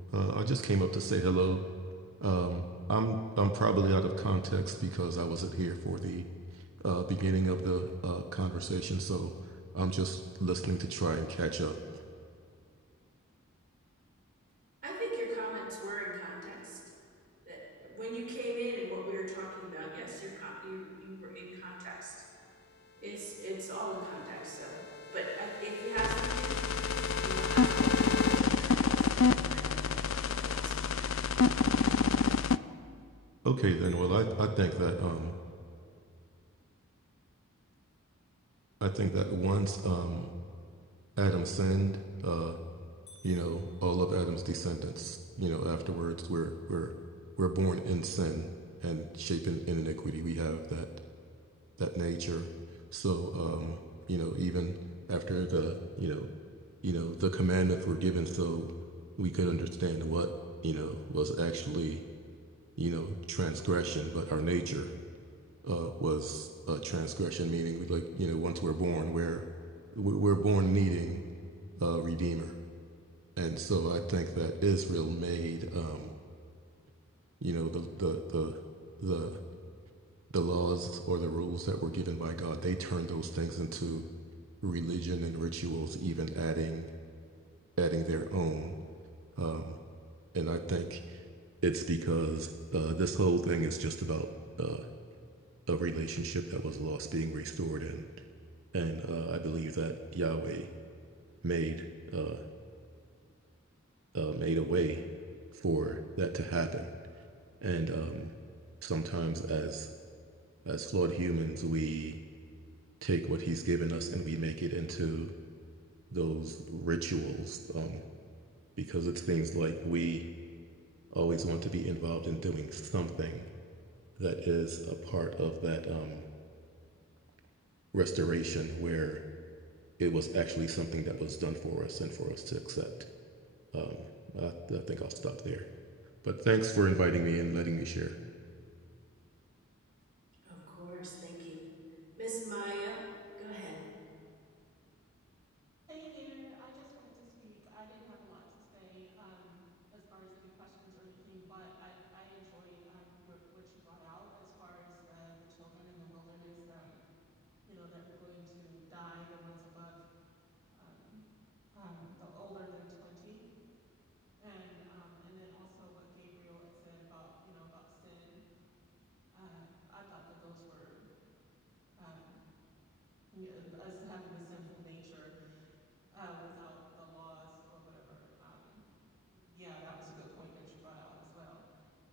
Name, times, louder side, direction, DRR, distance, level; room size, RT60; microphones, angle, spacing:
voice 1, 0.1-1.6 2.2-6.2 6.5-11.8 31.0-31.5 31.9-32.1 33.4-35.3 38.8-40.3 41.2-42.6 43.2-46.9 47.4-48.5 48.8-50.9 51.8-52.5 52.9-53.8 54.1-54.7 55.1-56.3 56.8-58.7 59.2-60.3 60.6-62.0 62.8-64.9 65.6-69.4 69.9-71.2 71.8-72.6 73.4-76.1 77.4-78.6 79.0-79.4 80.3-84.1 84.6-86.9 87.8-88.7 89.4-89.8 90.3-91.2 91.6-94.3 94.6-94.9 95.7-98.0 98.7-100.7 101.4-102.5 104.1-105.0 105.5-106.9 107.6-108.3 108.8-109.9 110.6-112.2 113.0-115.3 116.1-118.0 118.8-120.3 121.1-123.5 124.2-126.2 127.9-129.2 130.0-132.9 133.7-134.1 134.3-135.7 136.2-138.2, right 3 dB, 80° right, 8 dB, 0.9 m, -32 dB
voice 2, 14.8-16.8 17.4-22.1 23.0-24.8 25.1-26.6 27.2-31.2 140.4-141.7 142.2-143.0 143.4-143.9, right 1 dB, 40° right, -3 dB, 6.4 m, -40 dB
sound 1, 23.4-28.4, left 4 dB, 50° left, 0.9 m, -39 dB
sound 2, 26.0-32.6, left 5 dB, 70° left, 0.6 m, -28 dB
sound 3, 33.8-36.0 36.5-36.6 37.1-37.2 37.9-38.2 41.8-42.2 42.6-42.7 43.1-44.8, left 2 dB, 30° left, 5.2 m, -61 dB
voice 3, 145.9-149.6 149.9-157.0 157.6-160.3 160.7-161.2 161.7-163.5 164.4-168.4 169.3-171.1 172.0-172.4 173.3-175.8 176.1-178.8 179.5-181.9, right 1 dB, 15° right, -5 dB, 7.7 m, -55 dB
28.5 x 19.5 x 5.4 m, 2.4 s
head